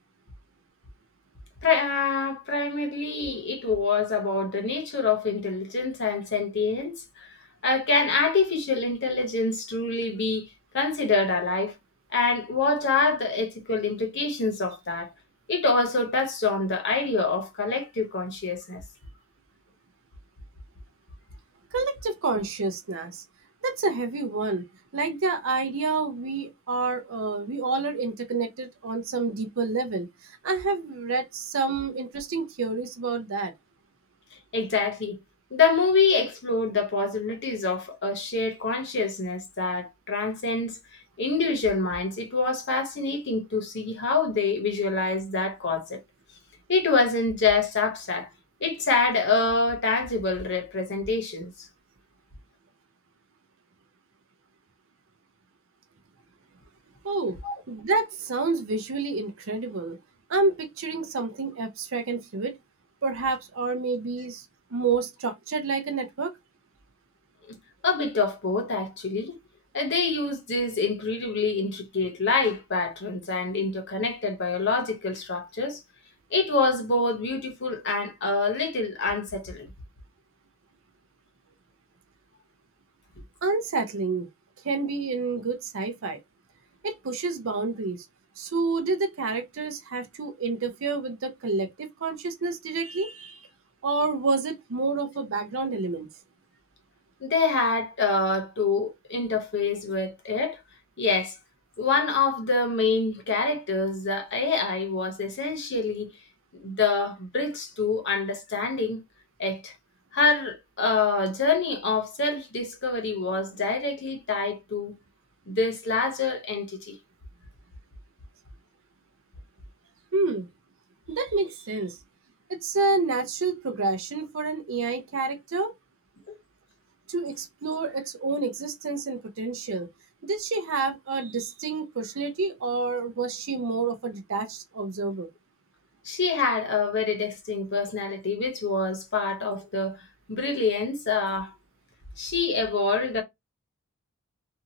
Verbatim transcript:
Pri- uh, primarily, it was about the nature of intelligence and sentience. Uh, can artificial intelligence truly be considered alive? And what are the ethical implications of that? It also touched on the idea of collective consciousness. Collective consciousness. That's a heavy one. Like the idea we are, uh, we all are interconnected on some deeper level. I have read some interesting theories about that. Exactly. The movie explored the possibilities of a shared consciousness that transcends individual minds. It was fascinating to see how they visualized that concept. It wasn't just abstract, it had a tangible representations. Oh, that sounds visually incredible. I'm picturing something abstract and fluid, perhaps, or maybe s- more structured like a network. A bit of both, actually. Uh, They use these incredibly intricate light patterns and interconnected biological structures. It was both beautiful and a little unsettling. Unsettling can be in good sci fi. It pushes boundaries. So, did the characters have to interfere with the collective consciousness directly, or was it more of a background element? They had uh, to interface with it. Yes, one of the main characters, the A I, was essentially the bridge to understanding it. Her uh, journey of self discovery was directly tied to this larger entity. Hmm, that makes sense. It's a natural progression for an A I character to explore its own existence and potential. Did she have a distinct personality, or was she more of a detached observer? She had a very distinct personality, which was part of the brilliance. Uh, she evolved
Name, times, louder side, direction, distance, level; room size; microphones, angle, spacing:
voice 1, 1.6-7.4 7.6-10.5 10.7-11.7 12.1-15.1 15.5-18.8 34.5-35.2 35.5-46.0 46.7-48.3 48.6-51.7 57.4-57.5 67.5-67.6 67.8-69.4 69.7-75.8 76.3-79.7 97.2-100.6 101.0-101.4 101.8-106.1 106.6-109.0 109.4-109.7 110.1-114.9 115.5-117.0 126.3-126.4 136.0-140.0 140.3-141.6 142.2-143.2, left 4 dB, 50° left, 0.9 m, -26 dB
voice 2, 21.7-23.2 23.6-24.6 24.9-33.5 57.0-57.4 57.7-60.0 60.3-62.6 63.0-64.4 64.7-66.3 83.4-84.3 84.6-86.2 86.8-88.0 88.4-93.4 93.8-96.1 120.1-120.5 121.1-122.0 122.5-125.7 127.1-129.9 130.2-135.3, right 3 dB, 65° right, 0.6 m, -28 dB
2.7 x 2.5 x 2.8 m
head